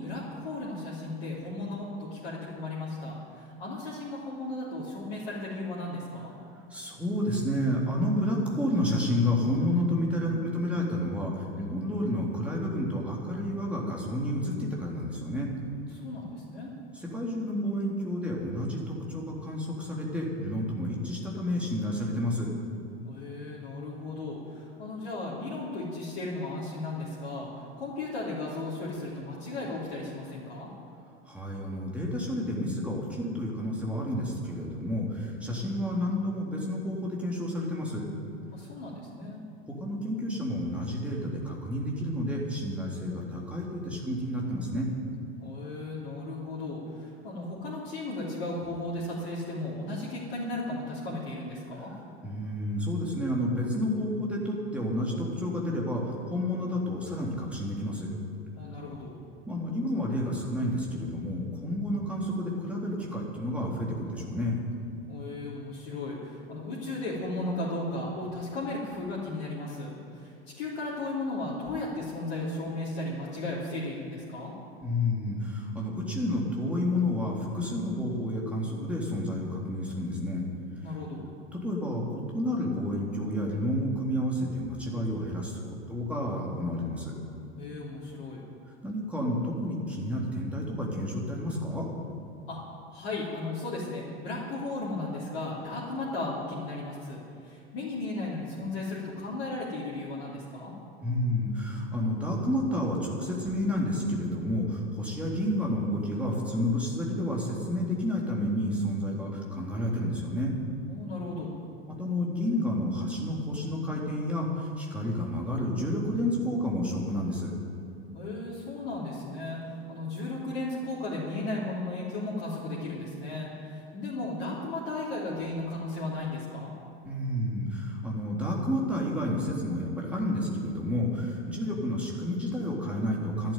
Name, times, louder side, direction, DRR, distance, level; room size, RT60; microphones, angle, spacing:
voice 1, 0.0-6.3 15.9-16.7 23.0-30.7 38.5-39.4 45.4-51.9 58.5-59.1 65.1-74.5 80.8-81.3 87.6-88.4 92.5-92.6 92.9-100.7 110.9-111.5 118.1-126.7, left 2 dB, 55° left, -7 dB, 3.2 m, -35 dB
voice 2, 6.7-15.5 16.9-22.5 31.3-38.0 39.8-44.9 52.2-58.1 59.5-64.6 74.8-80.4 81.5-82.0 82.3-87.1 88.8-91.9 101.0-110.6 111.9-117.5 127.0-133.5, left 1 dB, 5° right, -3 dB, 3.5 m, -30 dB
12.0 x 11.5 x 9.3 m, 2.6 s
figure-of-eight pair, 80°, 32 cm